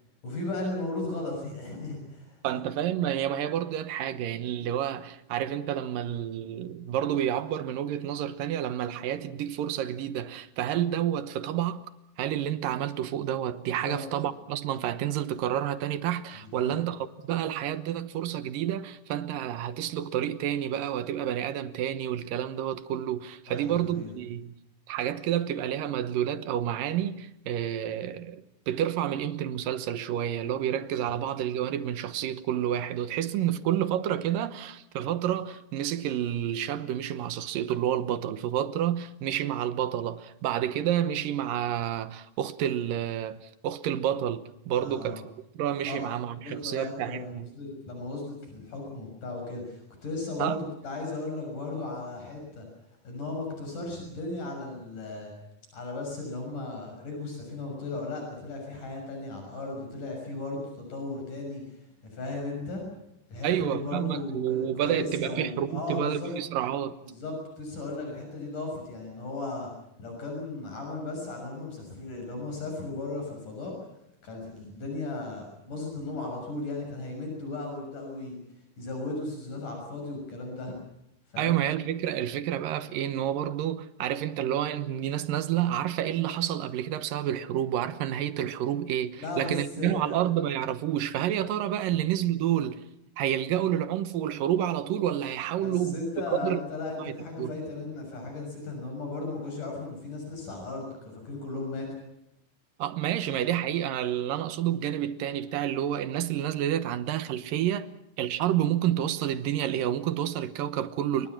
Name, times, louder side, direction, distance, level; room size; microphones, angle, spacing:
voice 1, 0.2-2.4 13.8-14.0 16.4-16.8 23.5-24.1 44.8-45.2 45.8-46.0 46.3-52.6 53.0-55.3 55.7-61.9 62.1-62.9 63.3-66.3 67.0-69.7 70.0-73.8 74.2-78.4 78.8-80.8 81.3-81.6 89.2-90.2 91.9-92.0 95.6-100.9 101.2-101.9, left 2 dB, 60° left, 8.2 m, -36 dB
voice 2, 2.4-11.8 12.2-24.5 24.9-47.5 50.4-50.6 63.4-67.0 81.4-92.8 93.2-96.0 96.4-96.6 97.0-97.6 102.8-107.9 108.2-111.3, right 11 dB, 75° right, 2.7 m, -29 dB
28.5 x 23.5 x 6.0 m
omnidirectional pair, 4.1 m